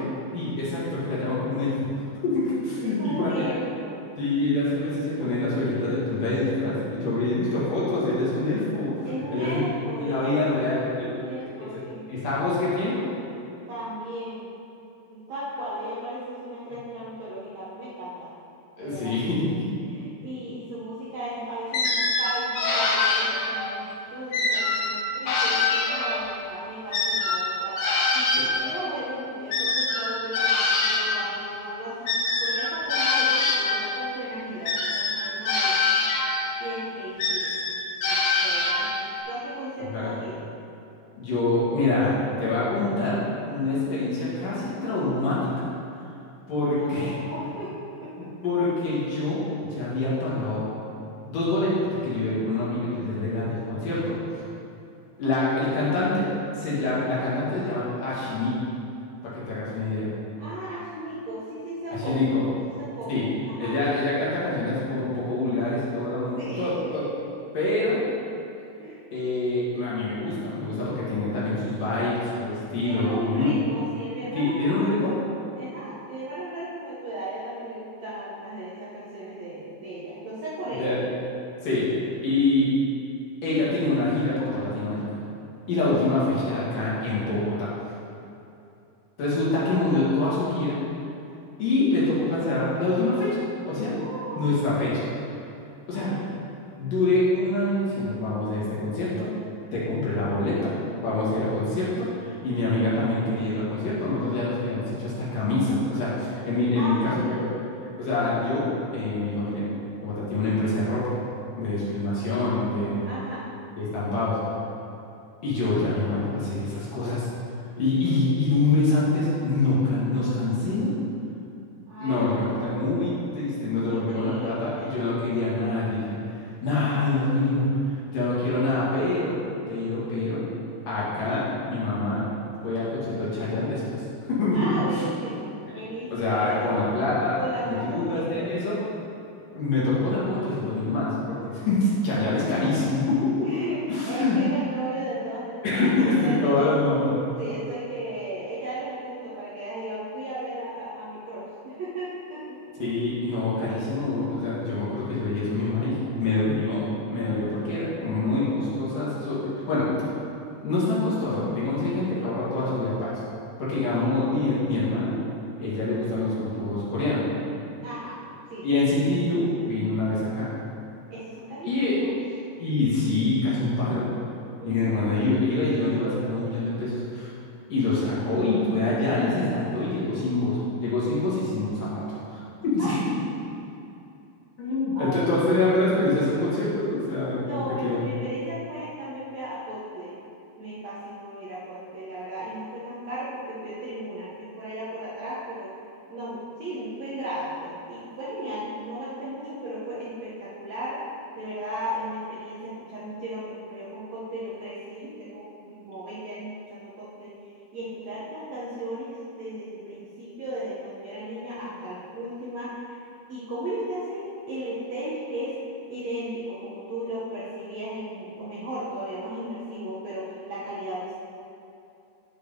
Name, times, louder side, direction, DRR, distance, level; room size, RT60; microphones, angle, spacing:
voice 1, 0.3-1.7 2.2-3.4 4.2-9.0 9.3-9.7 10.0-11.1 11.4-11.8 12.1-13.0 18.8-19.6 39.9-40.1 41.2-45.5 46.5-47.1 48.2-50.7 51.3-54.2 55.2-56.3 56.5-58.5 59.2-60.1 61.9-62.5 63.1-63.2 63.6-67.1 67.5-68.1 69.1-73.5 74.3-75.1 80.8-81.0 81.6-81.9 82.2-82.7 83.4-85.0 85.7-87.7 89.2-90.8 91.6-93.9 94.4-95.0 95.9-96.1 96.8-99.3 99.7-100.6 101.0-107.5 108.0-109.7 110.0-111.1 111.6-113.1 113.8-114.4 115.4-117.3 117.8-120.9 122.0-130.4 130.9-132.3 132.6-133.8 134.2-135.0 136.1-138.8 139.5-143.5 143.9-144.4 145.6-147.1 152.8-159.4 159.7-159.9 160.6-163.2 163.6-165.1 165.6-167.6 168.6-170.5 171.7-172.0 172.6-174.1 174.6-177.3 177.7-182.0 182.3-182.9 184.6-188.1, left 2 dB, 60° left, -9 dB, 3.6 m, -25 dB
voice 2, 2.8-4.0 9.1-10.5 11.0-12.0 13.7-14.5 15.1-18.3 18.8-19.5 19.9-32.1 32.4-36.2 36.6-37.8 38.1-40.5 46.6-48.3 60.4-62.3 62.8-63.8 66.4-67.2 68.8-69.0 72.8-74.9 75.6-81.0 93.9-94.4 95.9-96.4 106.7-107.5 113.0-113.5 121.9-122.7 123.8-125.1 134.5-136.8 137.4-138.5 143.4-153.4 153.7-153.9 164.0-164.2 167.8-168.2 168.5-168.6 171.1-172.1 174.6-175.2 178.3-178.4 182.8-183.0 184.9-185.5 187.4-190.2 190.6-195.7 196.1-201.0 201.4-207.3 207.7-213.0 213.3-215.6 215.9-221.2, right 1 dB, 60° right, -8 dB, 1.9 m, -35 dB
sound 1, 21.7-23.8 24.3-26.4 26.9-31.3 32.1-34.0 34.6-36.6 37.2-39.2, left 3 dB, 80° left, 1.4 m, -24 dB
9.9 x 8.5 x 3.9 m, 2.8 s
omnidirectional pair, 4.6 m